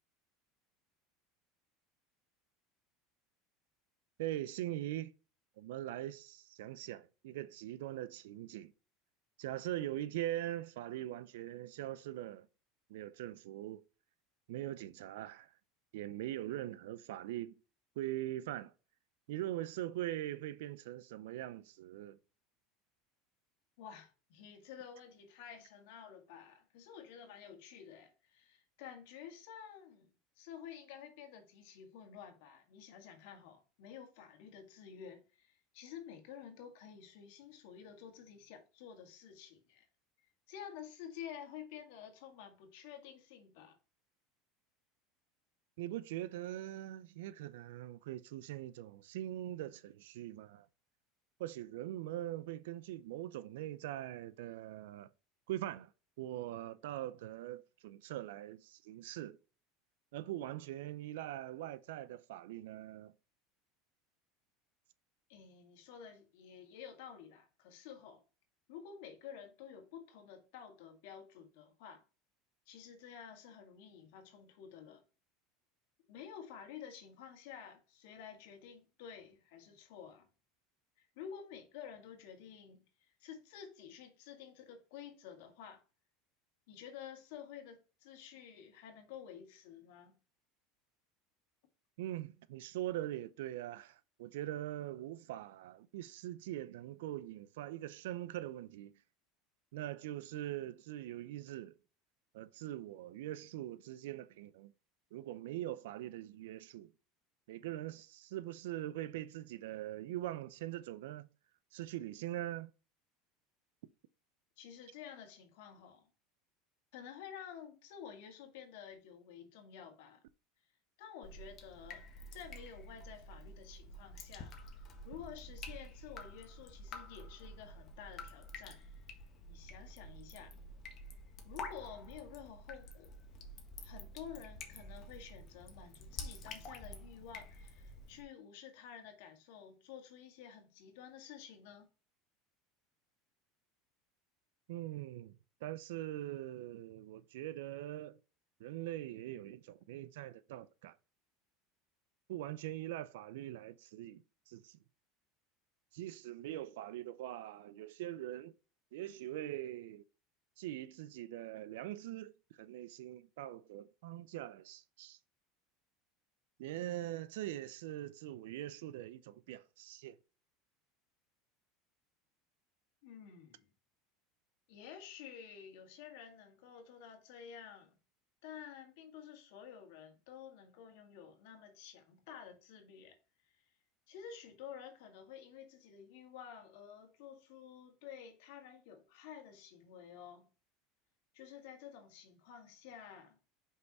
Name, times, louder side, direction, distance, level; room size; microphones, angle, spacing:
voice 1, 4.2-5.1 5.6-8.7 9.4-12.5 12.9-13.8 14.5-15.5 15.9-17.6 18.0-18.7 19.3-22.2 45.8-50.7 51.4-55.1 55.5-55.9 56.2-59.4 60.1-63.1 92.0-98.9 99.7-101.7 102.3-104.7 105.1-106.9 107.5-111.3 111.7-112.7 144.7-148.2 148.6-150.9 152.3-154.8 155.9-158.5 158.9-160.0 160.6-162.3 162.6-165.2 166.6-170.2, right 14 dB, 85° right, 0.5 m, -42 dB
voice 2, 23.8-30.1 30.4-39.9 40.5-43.8 65.3-68.2 68.7-72.0 72.7-75.0 76.1-80.3 81.0-85.8 86.7-90.1 114.6-116.1 116.9-120.2 121.0-122.1 122.3-124.6 125.0-128.8 129.5-130.6 131.4-133.1 133.8-141.9 173.0-173.6 174.7-177.9 178.4-183.2 183.5-183.6 184.1-190.5 191.3-193.4, left 8 dB, 75° left, 1.9 m, -51 dB
Drip, 121.2-138.2, left 2 dB, 40° left, 1.5 m, -49 dB
5.6 x 4.7 x 4.1 m
supercardioid pair, 120°, 0 cm